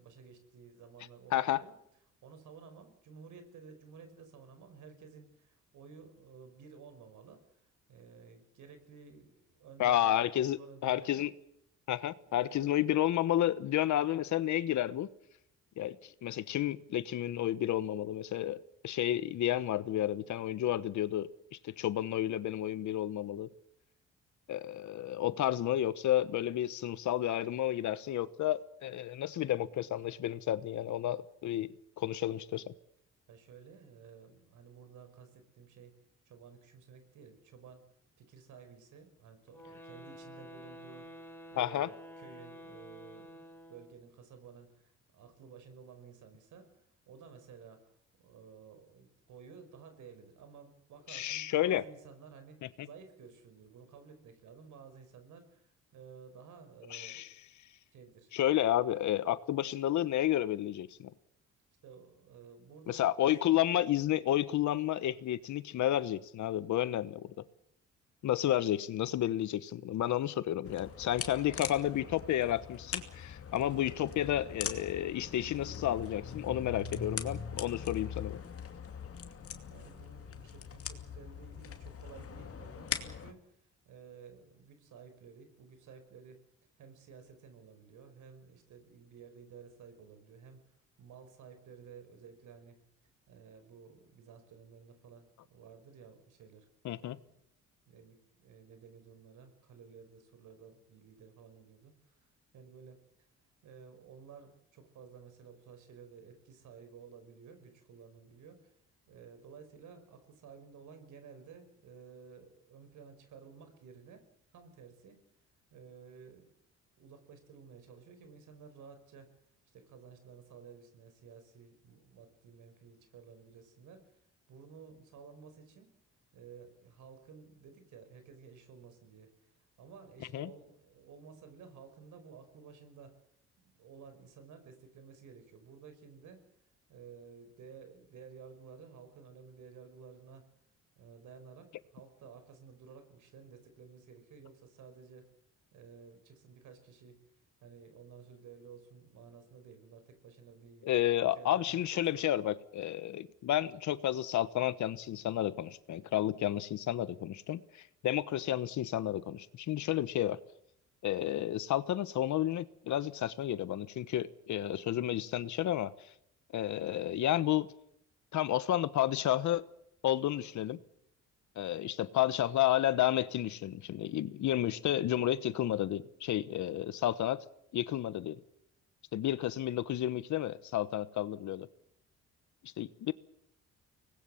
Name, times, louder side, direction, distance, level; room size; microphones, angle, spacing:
voice 1, 0.0-1.7 2.2-10.2 10.5-11.2 12.2-12.8 33.3-35.9 36.3-37.8 38.2-43.4 43.7-57.4 57.9-58.3 61.8-63.1 79.5-86.4 86.8-92.8 93.3-96.7 97.0-97.1 97.9-102.3 102.5-103.3 103.6-108.8 109.1-114.3 114.5-115.2 115.7-116.5 117.0-119.3 119.7-125.9 126.3-129.5 129.8-133.2 133.6-136.5 136.9-140.5 141.0-145.3 145.7-147.2 147.6-151.0 151.3-152.3, right 6 dB, 80° right, 5.4 m, -54 dB
voice 2, 1.3-1.6 9.8-11.3 11.9-15.1 15.8-21.3 21.6-23.5 24.5-31.7 32.0-32.7 41.6-41.9 51.1-51.8 52.8-52.9 56.9-57.3 58.3-61.1 62.9-67.5 68.2-78.4 96.8-97.2 130.3-130.5 150.8-160.4 161.0-165.9 166.5-167.7 168.3-169.7 170.0-170.8 171.6-177.4 177.7-178.4 179.1-181.7 182.6-183.1, left 12 dB, 75° left, 1.1 m, -31 dB
sound 1, 39.5-44.0, equal, 5° left, 4.7 m, -50 dB
sound 2, 70.6-83.3, left 7 dB, 50° left, 2.6 m, -42 dB
24.5 x 20.0 x 7.2 m
cardioid pair, 90°, 30 cm